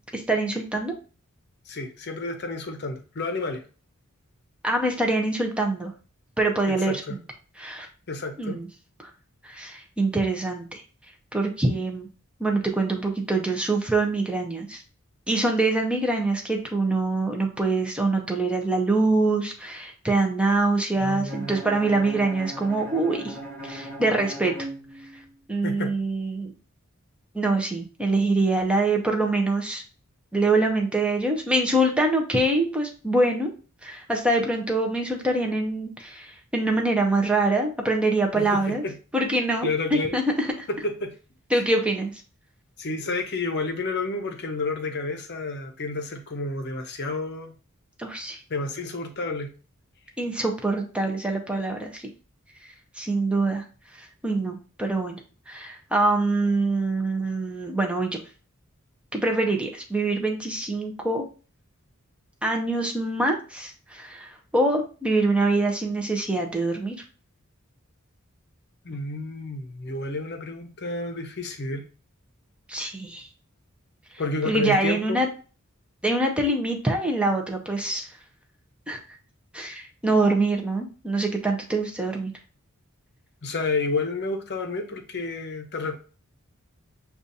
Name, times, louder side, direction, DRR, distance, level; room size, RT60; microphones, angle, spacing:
voice 1, 0.1-0.9 4.6-5.9 6.4-7.2 7.6-7.9 8.4-8.7 9.0-9.1 9.4-10.8 11.3-12.1 12.4-14.8 15.3-23.4 23.6-24.7 25.5-26.5 27.3-29.8 30.3-33.5 33.8-38.8 39.1-40.7 41.5-42.1 48.0-48.4 50.2-52.0 53.0-53.6 54.0-55.2 55.5-58.2 59.1-61.3 62.4-66.9 72.7-73.3 74.4-75.3 76.0-78.1 78.9-79.0 79.5-82.3, right 2 dB, 5° right, 2 dB, 0.5 m, -24 dB
voice 2, 1.7-3.6 6.7-7.2 8.1-8.6 21.0-21.6 25.6-25.9 38.4-38.9 39.6-40.2 40.7-41.1 41.5-41.6 42.8-47.5 48.5-49.5 68.8-71.9 74.2-75.2 83.4-86.0, left 3 dB, 50° left, 5 dB, 0.7 m, -30 dB
Bowed string instrument, 21.3-25.4, equal, 10° left, 1.5 m, -38 dB
6.6 x 2.4 x 2.6 m, 0.37 s
head